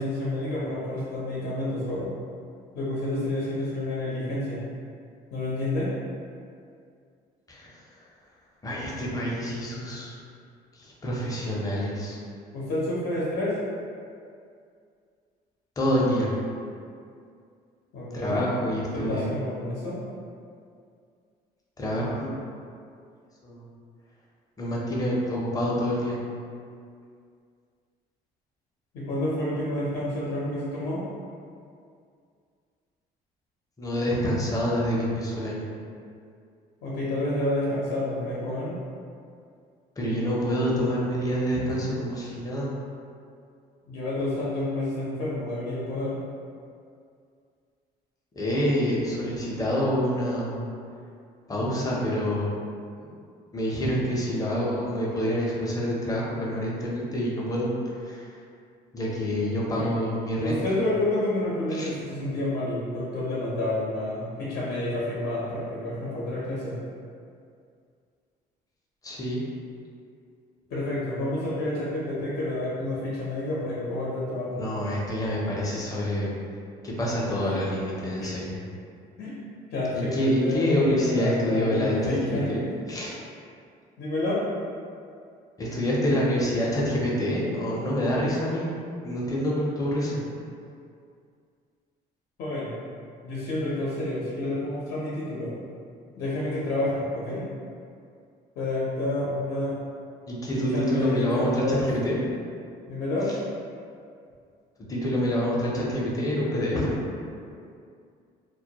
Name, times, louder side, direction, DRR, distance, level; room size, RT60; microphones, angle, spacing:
voice 1, 0.0-2.2 2.7-4.6 5.3-5.9 12.5-13.6 17.9-18.4 18.9-20.0 28.9-31.0 36.8-38.8 43.9-46.2 59.7-59.9 60.4-66.8 70.7-74.7 78.2-78.3 79.2-79.4 79.7-82.5 84.0-84.4 92.4-92.8 93.2-95.5 96.1-97.4 98.6-99.7 100.5-101.9 102.9-103.3 107.5-107.6, left 1 dB, 70° left, -8 dB, 0.6 m, -29 dB
voice 2, 8.6-10.1 10.7-12.2 15.8-16.3 18.1-19.3 21.8-22.3 23.4-23.7 24.6-26.2 33.8-35.7 40.0-42.7 48.3-50.6 51.5-52.5 53.5-57.7 58.0-58.3 58.9-60.6 61.7-61.9 69.0-69.4 74.6-76.3 76.8-78.6 79.9-82.6 82.9-83.1 85.6-88.7 89.0-90.2 100.3-102.2 104.8-106.9, equal, 20° left, -5 dB, 0.5 m, -27 dB
2.2 x 2.1 x 2.8 m, 2.3 s
cardioid pair, 110°, 17 cm